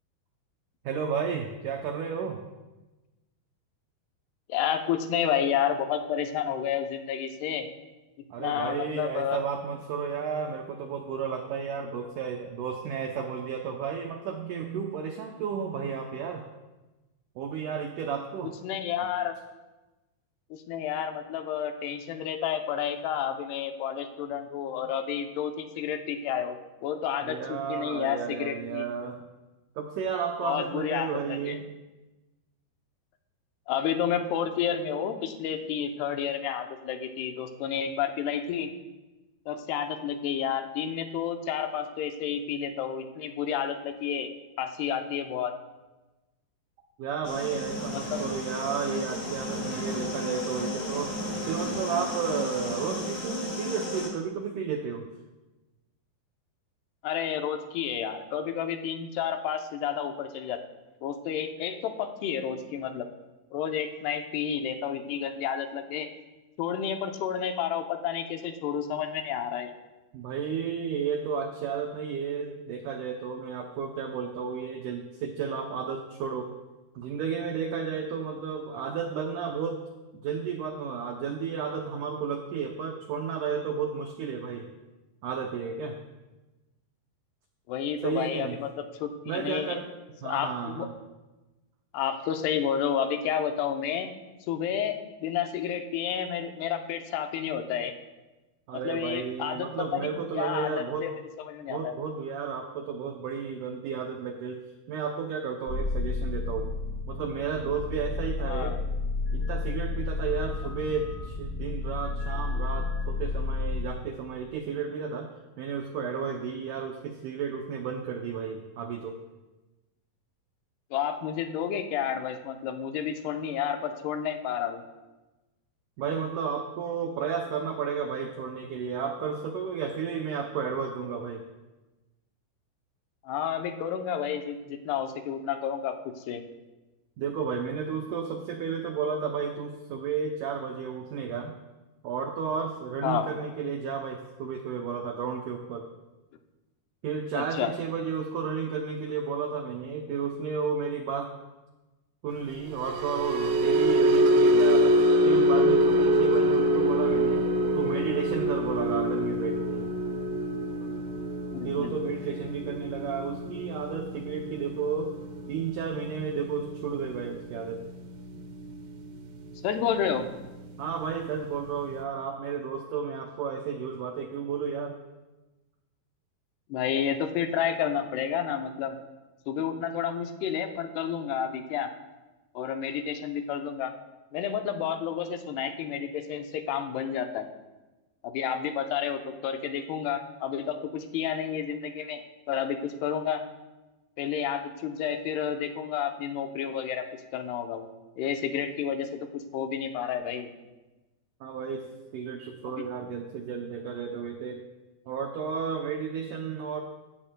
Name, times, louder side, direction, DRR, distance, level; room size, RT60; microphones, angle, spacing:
voice 1, 0.9-2.4 8.3-16.5 17.4-18.5 27.2-29.2 29.8-31.6 47.0-51.2 51.5-55.1 70.1-76.5 77.0-79.8 80.1-84.7 85.2-86.0 88.0-88.6 89.3-89.9 90.2-90.9 98.7-101.1 101.7-104.6 104.9-106.7 107.1-108.8 109.3-115.3 115.6-119.2 126.0-131.4 137.2-141.6 142.0-145.9 147.0-151.3 152.2-155.0 155.2-159.9 161.6-165.1 165.5-167.8 170.8-175.0 201.4-201.9 202.1-204.6 205.1-206.8, right 6 dB, 85° right, 4 dB, 1.8 m, -32 dB
voice 2, 4.5-7.7 8.4-9.4 18.6-19.3 20.5-26.6 26.8-28.9 30.4-31.6 33.7-38.7 39.5-44.3 44.6-45.5 48.1-48.2 57.0-60.6 61.0-63.1 63.5-66.1 66.6-69.8 87.7-89.8 90.2-90.9 91.9-94.1 94.5-94.9 95.2-97.9 98.8-101.9 108.5-108.8 120.9-124.8 133.2-135.9 136.3-136.4 143.0-143.3 147.4-147.7 161.5-162.0 169.6-170.3 176.7-179.0 179.5-181.9 182.6-183.9 184.3-187.5 188.2-192.2 192.5-193.4 194.2-197.0 197.3-197.9 198.2-200.5, left 8 dB, 85° left, 6 dB, 2.8 m, -30 dB
sound 1, 47.2-54.1, left 1 dB, 25° left, 2.1 m, -33 dB
sound 2, 105.7-113.9, left 3 dB, 60° left, 1.0 m, -31 dB
sound 3, 152.7-169.1 169.4-169.7 170.1-170.3, right 1 dB, 70° right, 2.4 m, -25 dB
16.0 x 13.0 x 2.2 m, 1.1 s
omnidirectional pair, 4.6 m